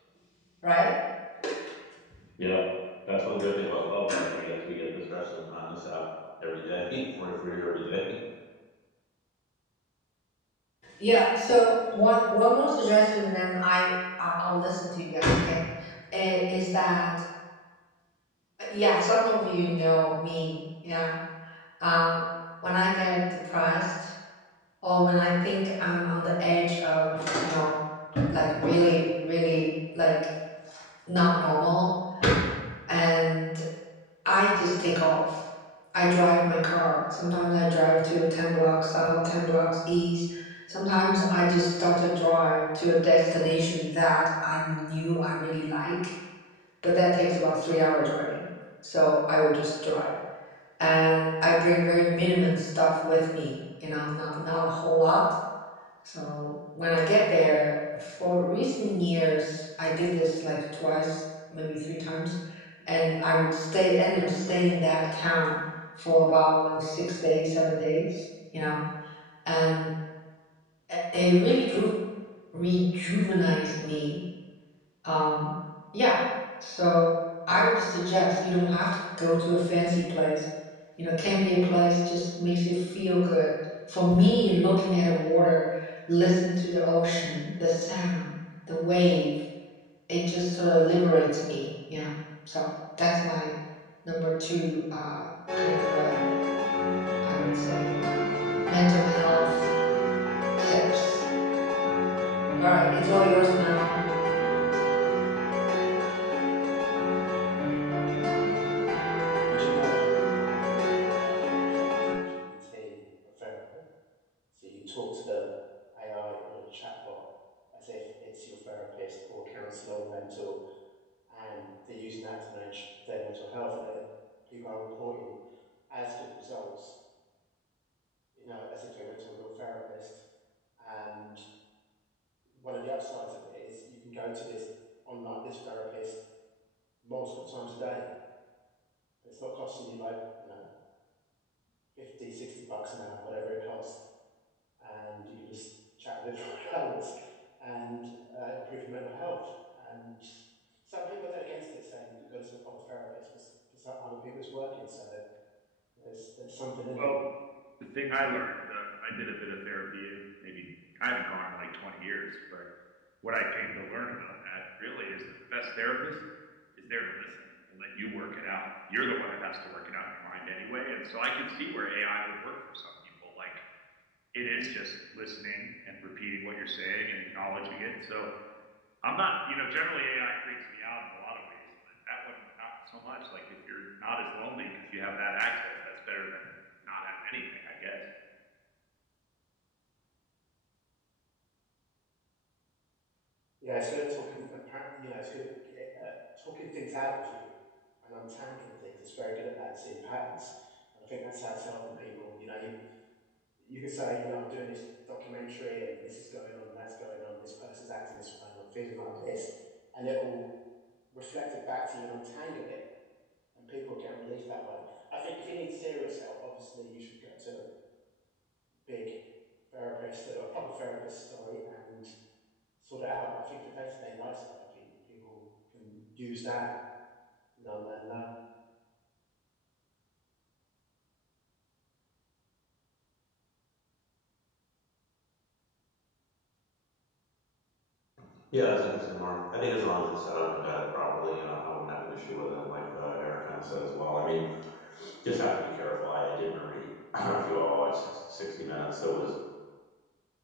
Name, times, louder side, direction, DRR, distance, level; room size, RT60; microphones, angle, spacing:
voice 1, 3.1-6.1 6.4-8.2 238.5-246.9 247.1-249.3, left 1 dB, 80° left, -5 dB, 0.7 m, -32 dB
voice 2, 10.8-13.9 14.2-17.1 18.7-21.1 21.5-22.2 22.6-24.1 24.8-27.8 28.1-29.7 29.9-30.2 30.7-32.4 32.9-33.6 34.2-35.5 35.9-46.0 46.8-48.4 48.8-50.2 50.8-55.2 56.0-61.2 61.5-65.6 66.0-68.2 68.5-68.8 69.5-69.9 70.9-71.9 72.5-74.2 75.0-75.5 75.9-76.2 76.6-77.1 77.5-80.4 81.0-83.6 83.9-88.3 88.7-89.4 90.1-92.1 92.5-92.7 93.0-93.5 94.0-95.3 95.6-96.2 97.2-98.0 98.7-99.7 100.6-101.2 102.6-103.9, equal, 40° left, -6 dB, 0.7 m, -25 dB
sound 1, 95.5-112.1, equal, 5° right, 0.4 m, -27 dB
voice 3, 109.5-111.9 112.2-113.0 113.4-113.8 114.6-115.5 115.9-117.2 117.7-120.6 121.3-124.0 124.5-125.6 125.9-126.9 128.4-130.1 130.8-131.5 132.5-134.6 135.1-136.1 137.0-138.1 139.2-140.7 142.0-144.0 144.8-145.7 146.0-150.4 150.9-153.5 153.7-155.2 156.0-157.1 193.6-197.5 198.0-202.7 203.6-209.5 209.9-210.5 211.1-212.8 213.5-217.6 218.9-219.2 219.7-222.1 222.8-225.4 225.7-226.7 227.6-228.3, right 1 dB, 50° right, -6 dB, 0.7 m, -41 dB
voice 4, 157.9-160.7 161.0-162.7 163.2-166.2 166.8-172.8 173.2-173.5 174.3-178.3 179.0-183.4 183.7-186.5 186.8-188.0, right 3 dB, 80° right, 2 dB, 0.4 m, -36 dB
2.5 x 2.2 x 2.8 m, 1.3 s
head